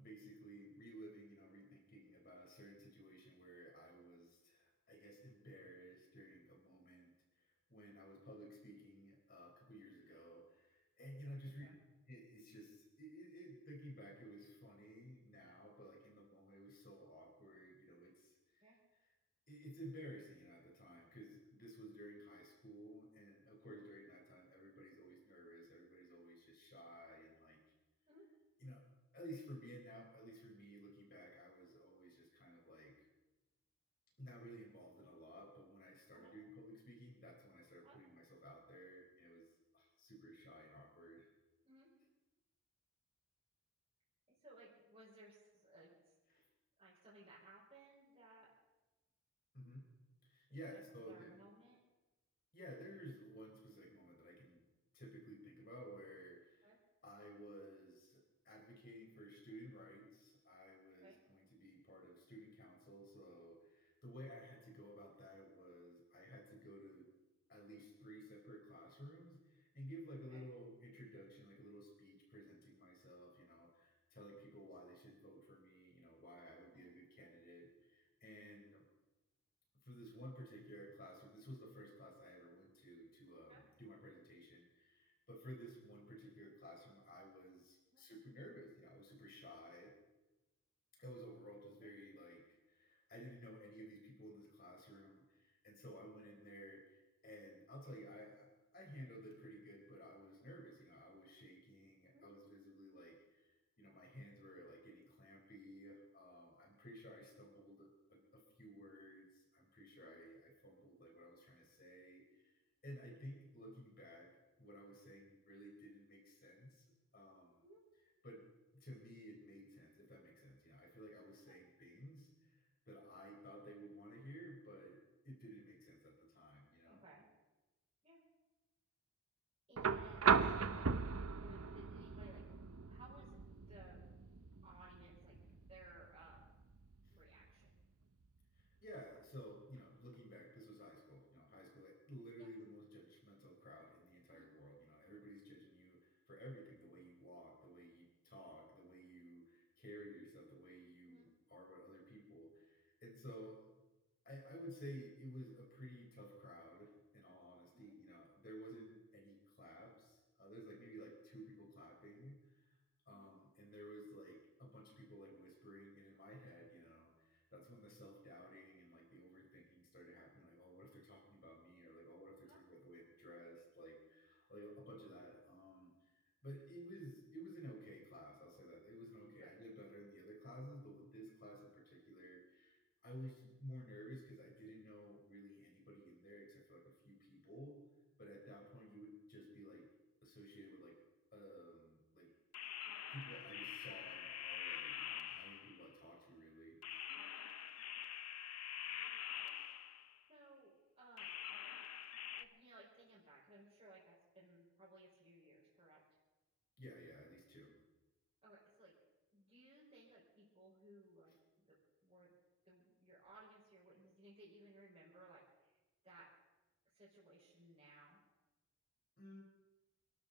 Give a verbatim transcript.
basically reliving, you know, rethinking about a certain situation where I was, I guess, embarrassed during a moment when I was public speaking uh, a couple years ago. And, you know, just re- Yeah. it, it's just, it, it, it, thinking back, it was funny now, but like in the moment, it was so awkward. You know, it's, Yeah. it- it's embarrassing, you know, at the time because this was during high school, and of course during that time, everybody's always nervous, everybody's always just shy, and like, Mhm. you know, at least for me and now, at least for me, looking back, I was always just kind of like not really involved in a lot. But when I started Uh-huh. doing public speaking, that's when I started putting Okay. myself out there. And it was ugh, super shy and awkward. Mhm. So, like, was there s- like s- like something that happened that hmm Yeah, was there a so moment? yeah, there's one specific moment that I can typically think about where Okay. I was advocating for student rights. I was Okay. going to be part of student council. So the way I had to go about that was I had to go to at least three separate classrooms and give like a Okay. little introduction, like a little speech presenting myself, you know, telling people why they should vote for me, you know, why I would be a good candidate. And for this one particular classroom, this was the first class I ever went to to Okay. um, do my presentation. But for this one particular classroom, I was Mhm. super nervous. You know, I was super shy. I was overall just very like I didn't know any of these people in this classroom, and so I went in there, and I'll tell you, I I handled it pretty good, but I was nervous. You know, I was shaking. I Mhm. was visibly like, you know, my hands were like getting clampy. Um, I'm pretty sure I stumbled a, a, a few words. I'm pretty sure I, I fumbled like what I was trying to say, and I think looking back, what I was saying really didn't make sense. Um, Mhm. but to me, it made sense, if that makes sense. You know, I feel like I was Yeah. saying things that I thought they would want to hear, but it didn't make sense at the time, you know? Okay. Yeah. And was did anybody like how was the audience like their um reaction? Yeah, so, you know, looking back, this was high school. You know, high school, like, Yeah. literally the most judgmental crowd in the Mhm. entire world. You know, everybody's judging you for everything, the way you walk, the way you talk, the way you carry yourself, the way you Mhm. are with other people. And so I, I would say it was a pretty tough crowd, in all honesty. Mhm. You know, there wasn't any claps. Uh, there's like maybe like two people clapping, Mhm. um, and there was like a bunch of people like whispering, and in my head, you know, that's when the self doubting and like the overthinking started happening. Like, oh, what if they're talking about me, or like, oh, what if they're talking about the way I'm dressed, like, like a bunch of that. Um, but it was it was an okay class. I'll say that it was an okay. I Okay. did better than the other classes, but with this class in particular, I was more nervous because I didn't know really anybody in there except for like a few people. But at that point, you would just be like associated with like um like people I just saw in the hallway, you know, not even people I talked to really. Mhm. So, um, like you know, like thinking back, 'cause I'm sure like that's been probably a few years, correct? Yeah, yeah, at least two. Okay, so like, do you think like people who like the were the your audience, your witnesses, do you think they even remember like that situation now?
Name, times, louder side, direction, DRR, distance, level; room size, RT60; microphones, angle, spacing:
voice 1, 0.0-7.1 7.4-11.6 12.1-18.3 19.5-27.6 28.6-28.8 29.1-33.1 34.2-39.5 39.7-41.3 46.3-46.4 49.5-49.9 50.2-51.3 52.5-54.6 54.9-56.7 57.0-67.1 67.5-78.8 79.8-89.9 91.0-112.5 112.8-114.3 114.6-117.6 118.2-118.4 118.7-127.0 135.4-135.5 137.0-137.2 138.6-153.7 154.2-162.8 163.1-175.9 176.4-187.8 188.2-189.8 190.2-190.9 191.3-192.3 193.1-196.8 206.8-207.7 219.2-219.4, equal, 40° left, 0 dB, 4.0 m, -56 dB
voice 2, 11.4-11.8 18.6-18.8 23.6-23.8 28.1-28.3 36.1-36.3 37.8-38.0 41.6-41.9 44.4-46.1 46.8-48.5 50.5-51.8 56.6-56.8 61.0-61.2 70.3-70.5 76.7-76.9 83.5-83.6 87.9-88.0 91.7-91.9 102.1-102.3 110.0-110.2 117.6-117.8 121.5-121.6 126.8-127.3 128.0-128.2 129.7-130.9 131.4-132.4 132.9-133.3 133.7-134.0 134.6-135.4 135.7-136.5 137.1-137.8 142.4-142.5 144.3-144.5 151.0-151.3 157.7-158.0 163.1-163.3 172.4-172.6 179.4-179.6 197.1-197.3 199.4-199.5 200.3-201.4 202.4-206.0 208.4-209.0 209.3-212.3 212.6-215.8 216.0-216.3 216.9-218.2, right 1 dB, 25° right, -6 dB, 4.8 m, -62 dB
sound 1, 129.8-137.8 139.2-139.3, right 6 dB, 75° right, 0.7 m, -39 dB
sound 2, 192.5-195.9 196.8-200.2 201.2-202.4, left 10 dB, 90° left, 0.7 m, -46 dB
28.0 x 12.0 x 4.0 m, 1.0 s
head